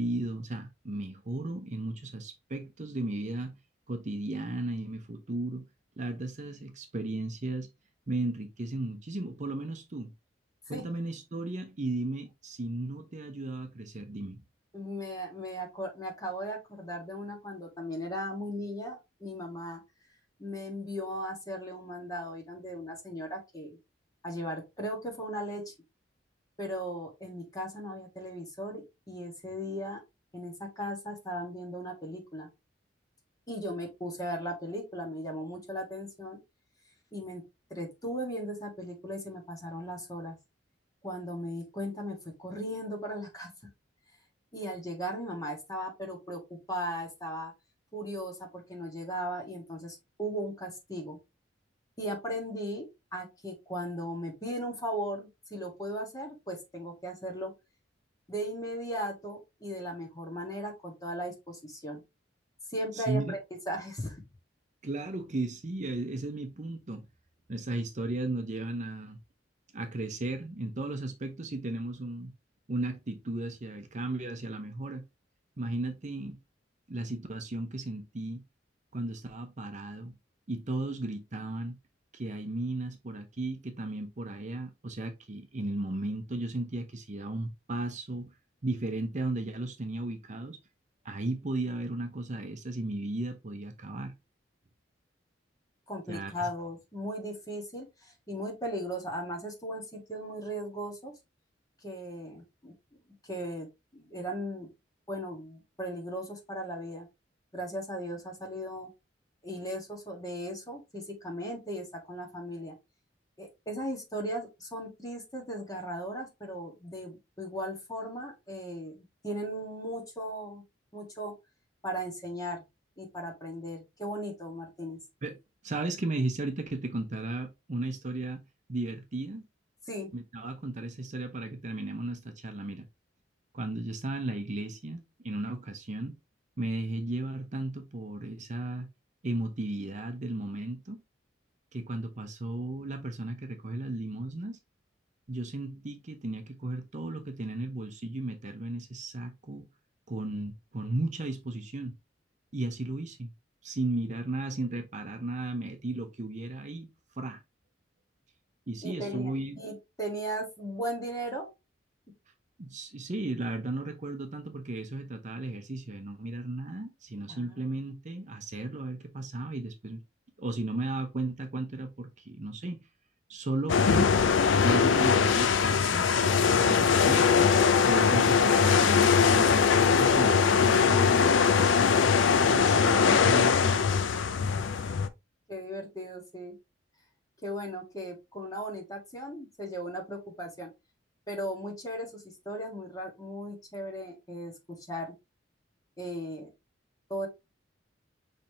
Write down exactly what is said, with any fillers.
o sea, mejoro en muchos aspectos de mi vida cotidiana y de mi futuro. La verdad, estas experiencias me enriquecen muchísimo, por lo menos tú. Sí, Cuéntame una historia y dime si no te ha ayudado a crecer, dime. me, me, aco- me acabo de acordar de una cuando también era muy niña. Mi mamá me envió a hacerle un mandado, ir de una señora que a llevar, creo que fue una leche, pero en mi casa no había televisor y ese día en esa casa estaban viendo una película y yo me puse a ver la película, me llamó mucho la atención y me entretuve viendo esa película y se me pasaron las horas. Cuando me di cuenta me fui corriendo para la casa y al llegar mi mamá estaba pero preocupada, estaba furiosa porque no llegaba y entonces hubo un castigo. Y aprendí a que cuando me piden un favor, si lo puedo hacer, pues tengo que hacerlo de inmediato y de la mejor manera con toda la disposición. Siempre Sí, hay mira, aprendizajes. claro que sí, e- ese es mi punto. Nuestras historias nos llevan a, a crecer en todos los aspectos si tenemos un- una actitud hacia el cambio, hacia la mejora. Imagínate la situación que sentí cuando estaba parado y todos gritaban que hay minas por aquí, que también por allá. O sea que en el momento yo sentía que si daba un paso diferente a donde ya los tenía ubicados, ahí podía haber una cosa de estas y mi vida podía acabar. O sea, Complicados, muy difícil y muy peligroso. Además estuvo en sitios muy riesgosos que, que eran, bueno, peligrosos para la vida. Gracias a Dios ha salido ileso so- de eso físicamente y está con la familia. Eh, Esas historias son tristes, desgarradoras, pero de igual forma eh, tienen mucho, mucho para enseñar y para aprender. Qué bonito, Martínez. Pe- ¿sabes que me dijiste ahorita que te contara una historia divertida? Sí. Me te voy a contar esa historia para que terminemos nuestra charla. Mira, cuando yo estaba en la iglesia, en una ocasión, me dejé llevar tanto por esa emotividad del momento que cuando pasó la persona que recoge las limosnas, yo sentí que tenía que coger todo lo que tenía en el bolsillo y meterlo en ese saco con, con mucha disposición. Y así lo hice, sin mirar nada, sin reparar nada, metí lo que hubiera ahí, fra. Y sí, Y, estuvo tenía, bien. y tenías buen dinero. Sí, sí, la verdad no recuerdo tanto porque de eso se trataba el ejercicio, de no mirar nada, sino Ah, simplemente hacerlo, a ver qué pasaba y después, o si no me daba cuenta cuánto era porque, no sé, solo fui viendo que lo había hecho y podía recuperar ese recurso sin esforzarme demasiado y sin tener prisa. qué divertido, sí. Qué bueno que con una bonita acción se llevó una preocupación. Pero muy chévere sus historias, muy, ra- muy chévere eh, escuchar eh, todo,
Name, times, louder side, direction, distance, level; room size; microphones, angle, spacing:
voice 1, 0.0-3.5 3.9-5.7 6.0-7.7 8.1-10.1 10.7-14.4 62.9-63.3 64.8-67.1 67.5-69.2 69.7-72.3 72.7-75.0 75.6-76.4 76.9-78.4 78.9-80.1 80.5-81.8 82.1-88.3 88.6-90.6 91.0-94.1 96.1-96.5 125.2-125.4 125.6-128.4 128.7-129.4 130.1-132.9 133.5-136.2 136.6-138.9 139.2-141.0 141.7-144.6 145.3-149.7 150.1-151.9 152.5-153.3 153.6-156.9 157.2-157.4 158.7-159.6 162.6-170.0 170.4-172.8 173.3-174.1 174.6-177.5 177.8-181.9 182.4-183.9, right 2 dB, 40° right, 0.7 m, -35 dB
voice 2, 14.7-19.8 20.4-23.8 24.2-25.7 26.6-30.0 30.3-32.5 33.5-36.4 37.1-37.4 37.7-40.3 41.0-43.5 44.5-47.5 47.9-51.2 52.0-57.5 58.3-62.0 62.7-63.4 63.7-64.2 95.9-101.1 101.8-102.7 103.3-103.7 103.9-104.7 105.1-107.1 107.5-108.9 109.4-112.7 113.4-120.6 120.9-121.3 121.8-122.6 123.0-125.0 129.9-130.1 158.8-159.3 159.6-161.5 167.3-167.6 184.7-184.9 185.5-186.6 187.4-190.7 191.3-194.5 194.9-195.1 196.0-196.5 197.1-197.3, equal, 20° left, 1.6 m, -37 dB
sound 1, 173.7-185.1, left 6 dB, 85° left, 0.5 m, -22 dB
5.6 x 3.3 x 2.8 m
head